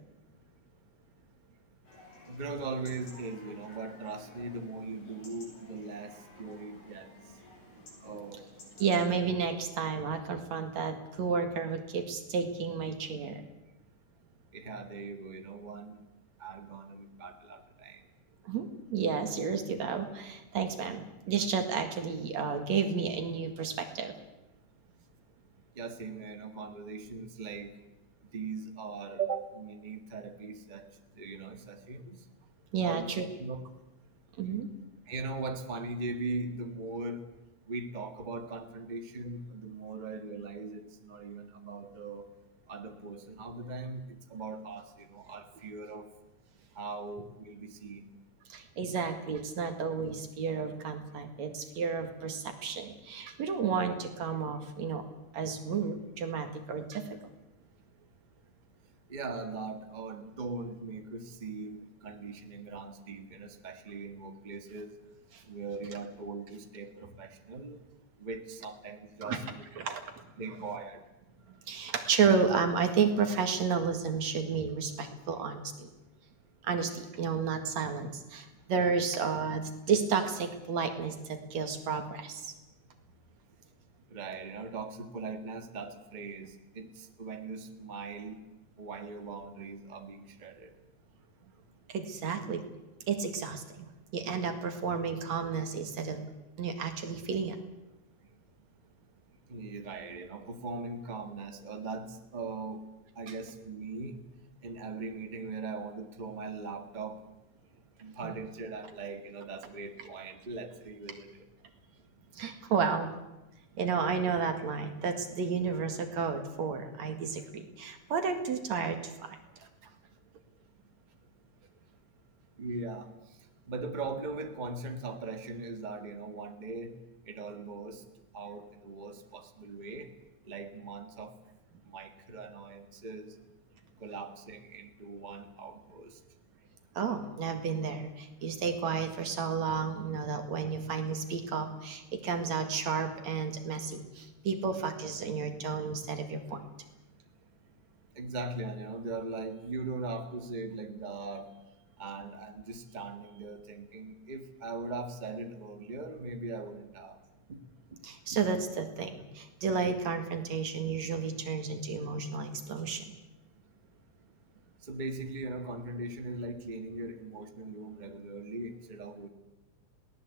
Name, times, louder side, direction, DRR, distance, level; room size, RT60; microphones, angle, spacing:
Chatter / Livestock farm animals working animals / Chirp tweet, 1.8-9.0, left 1 dB, 75° left, 9.5 m, -53 dB
voice 1, 2.3-7.1 8.0-8.5 14.5-16.0 16.4-18.1 25.7-27.7 28.3-32.2 32.8-33.1 33.4-33.6 35.1-37.3 37.7-42.3 42.7-46.1 46.7-48.1 59.1-65.0 65.5-67.8 68.2-69.6 70.4-71.0 84.1-88.4 88.8-90.7 99.5-102.9 103.1-104.2 104.6-107.2 108.0-111.4 119.8-120.0 122.6-123.4 123.6-127.0 127.2-128.0 128.3-130.1 130.4-131.3 131.8-133.4 134.0-136.2 148.1-151.5 152.0-157.2 157.5-157.6 157.9-158.0 158.3-158.4 164.8-169.3, right 3 dB, 20° right, 6 dB, 1.2 m, -40 dB
voice 2, 8.8-13.4 18.4-24.1 32.7-33.3 34.4-34.7 48.5-55.0 55.3-57.2 65.4-65.5 69.2-69.4 69.8-70.1 71.7-75.9 76.6-82.5 91.9-92.7 93.1-93.9 94.1-96.3 96.6-97.6 103.3-103.4 108.2-108.4 112.3-113.1 113.7-119.4 136.9-146.6 158.0-163.2, right 6 dB, 65° right, 6 dB, 3.1 m, -32 dB
21.0 x 18.0 x 8.3 m, 0.98 s
omnidirectional pair, 3.4 m